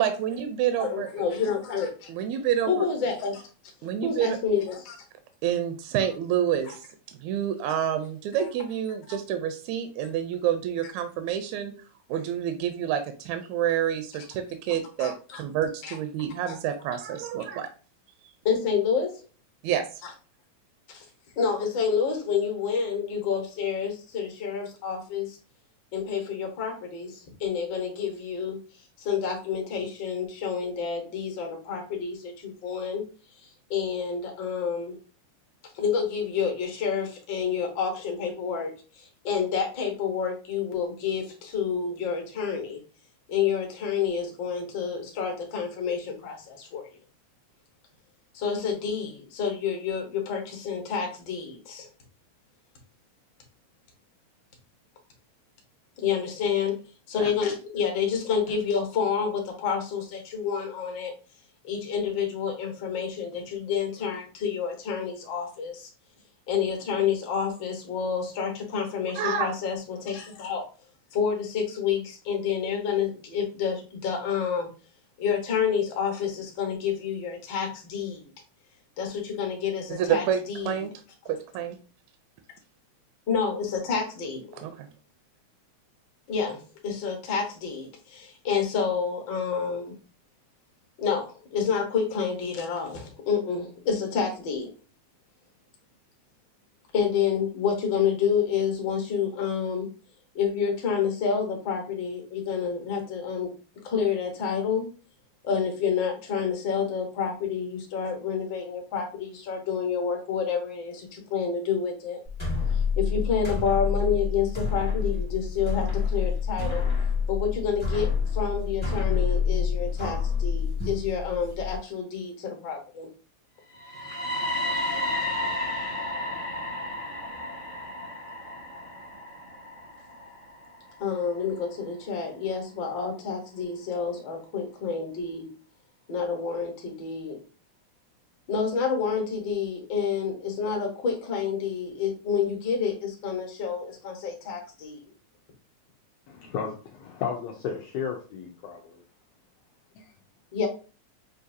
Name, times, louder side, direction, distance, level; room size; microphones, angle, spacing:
voice 1, 0.0-1.1 2.1-2.9 3.8-4.4 5.4-6.8 7.2-11.7 12.1-17.7 19.6-20.0 57.2-57.3 69.2-69.5 79.9-81.0 81.3-81.8 84.5-84.9, right 9 dB, 80° right, 1.7 m, -28 dB
voice 2, 0.8-2.1 2.7-3.4 4.0-5.0 15.0-15.4 15.8-16.0 16.5-16.6 18.4-19.2 20.9-21.0 21.4-25.4 25.9-28.6 29.0-33.0 33.4-35.0 35.7-38.7 39.0-42.8 43.3-46.9 48.3-51.9 56.0-56.8 57.1-61.1 61.6-65.9 66.5-70.6 71.1-74.7 75.2-78.3 79.0-80.8 83.3-84.4 86.3-89.9 91.0-94.7 96.9-99.9 100.3-103.5 103.8-104.8 105.4-112.2 112.7-116.8 117.3-123.1 131.0-135.5 136.1-137.4 138.5-145.0 150.5-150.7, left 6 dB, 55° left, 1.4 m, -29 dB
sound 1, 112.3-121.8, left 6 dB, 10° left, 0.5 m, -27 dB
sound 2, 123.7-131.6, left 1 dB, 40° right, 0.7 m, -33 dB
voice 3, 146.3-149.0 150.0-150.1, left 7 dB, 80° left, 1.5 m, -34 dB
6.3 x 2.6 x 2.6 m
omnidirectional pair, 3.4 m